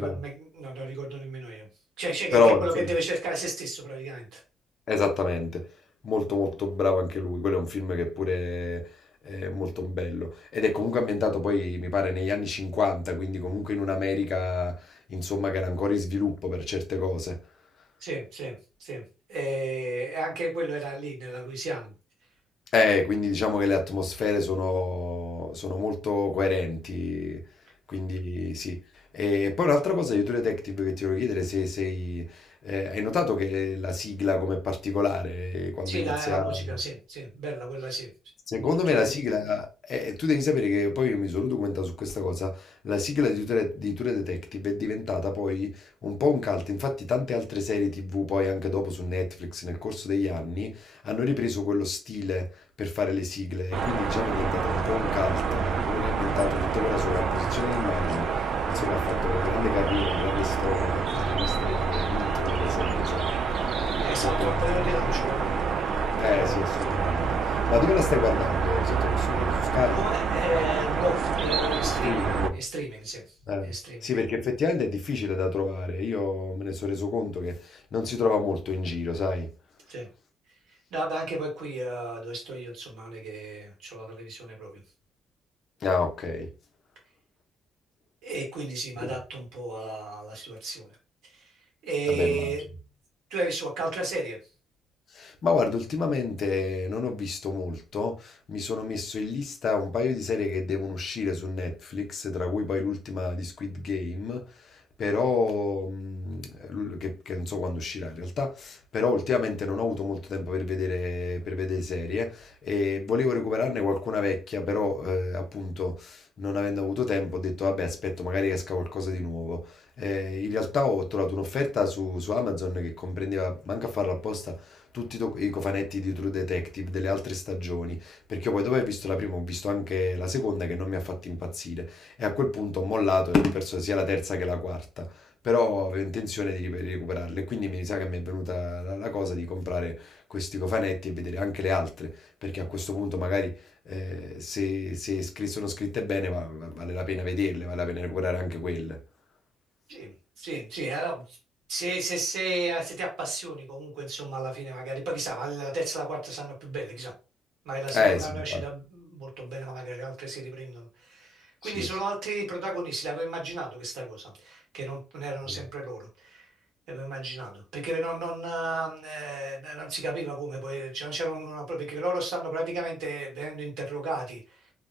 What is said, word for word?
No, non lo ricordo nemmeno io. Cioè, cioè Però, quello che deve cercare se stesso praticamente. Esattamente, molto molto bravo anche lui, quello è un film che pure è molto bello ed è comunque ambientato poi mi pare negli anni cinquanta, quindi comunque in un'America insomma che era ancora in sviluppo per certe cose. Sì, sì, sì. E anche quello era lì nella Louisiana. Eh, quindi diciamo che le atmosfere sono, sono molto coerenti, quindi sì. E poi un'altra cosa di True Detective che ti volevo chiedere se sei, eh, hai notato che la sigla come particolare quando Sì, la, la inizia... musica, sì, sì, bella quella sì, Secondo me molto la bella. sigla, è, tu devi sapere che poi io mi sono documentato su questa cosa, la sigla di True, di True Detective è diventata poi un po' un cult, infatti tante altre serie T V poi anche dopo su Netflix nel corso degli anni hanno ripreso quello stile per fare le sigle e quindi diciamo è diventato un po' un cult, come è inventato tutta quella sovrapposizione d'immagini, insomma ha fatto un grande capire, una grande storia dal punto di vista dell'intro delle serie, insomma, Esatto, molto... quello rilancio. Eh sì, assolutamente. Ma dove la stai guardando? Sotto- Su, su Sky? No, è, no, è streaming, Streaming? è streaming, sì, è Eh, sì, streaming. perché effettivamente è difficile da trovare. Io me ne sono reso conto che non si trova molto in giro, sai? Sì. No, ma anche poi qui eh, dove sto io, insomma, non è che ho la televisione proprio. Ah, ok. E quindi sì, mi adatto un po' alla situazione. Vabbè, E immagino. tu hai visto qualche altra serie? Ma guarda, ultimamente non ho visto molto, mi sono messo in lista un paio di serie che devono uscire su Netflix, tra cui poi l'ultima di Squid Game, però mh, l- che, che non so quando uscirà in realtà, però ultimamente non ho avuto molto tempo per vedere, per vedere serie e volevo recuperarne qualcuna vecchia, però eh, appunto non avendo avuto tempo ho detto vabbè aspetto magari esca qualcosa di nuovo. Eh, in realtà ho trovato un'offerta su, su Amazon che comprendeva, manca a farla apposta, tutti i doc- i cofanetti di True Detective delle altre stagioni, perché io poi dopo aver visto la prima ho visto anche la seconda che non mi ha fatto impazzire e a quel punto ho mollato e ho perso sia la terza che la quarta, però avevo intenzione di ri- recuperarle, quindi mi sa che mi è venuta la, la cosa di comprare questi cofanetti e vedere anche le altre, perché a questo punto magari eh, se, se scri- sono scritte bene va- va- vale la pena vederle, vale la pena recuperare anche quelle. Sì, sì, sì, allora, se, se, se, se ti appassioni comunque, insomma, alla fine magari, poi chissà, magari la terza e la quarta saranno più belle, chissà, magari la Eh seconda sì, non è infatti. uscita molto bene, ma magari le altre si riprendono. Quindi Sì. sono altri protagonisti, l'avevo immaginato questa cosa, che non, non erano sempre loro, l'avevo immaginato, perché non, non, eh, non si capiva come poi, cioè non c'era una proprio, perché loro stanno praticamente venendo interrogati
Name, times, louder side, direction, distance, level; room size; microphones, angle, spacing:
voice 1, 0.0-1.7 2.0-4.4 18.0-19.0 19.3-21.9 35.8-38.1 38.6-39.0 64.0-65.5 66.3-66.5 69.9-73.3 73.6-74.1 79.9-80.1 80.9-84.8 88.2-90.9 91.3-91.5 91.8-92.6 93.3-94.4 149.9-150.1 150.4-151.4 151.7-157.1 157.6-166.5 166.9-174.4, right 2 dB, 85° right, 1.3 m, -33 dB
voice 2, 2.3-2.9 4.9-5.7 6.0-8.9 9.2-17.4 22.7-27.4 27.9-28.8 29.1-36.6 38.5-63.4 64.2-64.6 66.2-70.0 71.9-72.5 73.5-73.7 74.0-79.5 85.8-86.5 89.0-89.2 92.1-92.5 95.1-104.5 104.7-143.5 143.9-149.0 157.9-158.6 161.6-161.9, left 4 dB, 60° left, 0.6 m, -28 dB
sound 1, 53.7-72.5, right 5 dB, 65° right, 0.3 m, -27 dB
2.7 x 2.1 x 2.5 m
cardioid pair, 90°, 0 cm